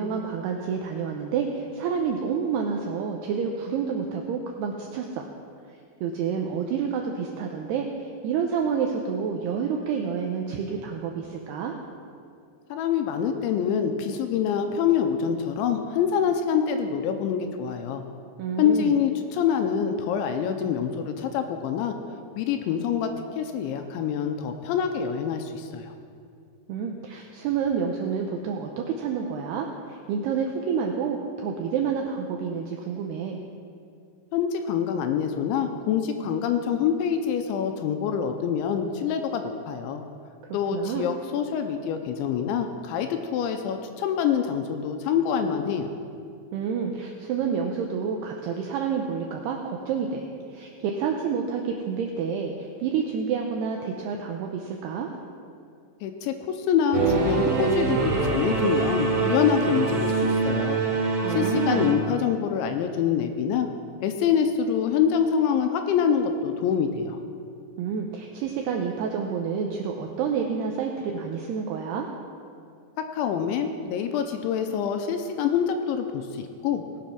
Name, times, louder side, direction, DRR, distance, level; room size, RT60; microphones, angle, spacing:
voice 1, 0.0-5.3 6.0-11.7 18.4-19.0 26.7-33.4 40.7-41.1 46.5-50.3 50.5-55.1 61.2-61.9 67.8-72.1, right 6 dB, 85° right, 2 dB, 2.3 m, -29 dB
voice 2, 12.7-18.0 18.6-21.9 22.4-25.9 34.3-40.0 40.5-45.9 56.0-60.8 61.3-63.7 64.0-67.2 73.1-76.8, left 7 dB, 80° left, 6 dB, 2.8 m, -25 dB
Singing / Musical instrument, 56.9-61.9, right 4 dB, 50° right, 3.3 m, -24 dB
18.5 x 7.3 x 5.9 m, 2.4 s
omnidirectional pair, 5.6 m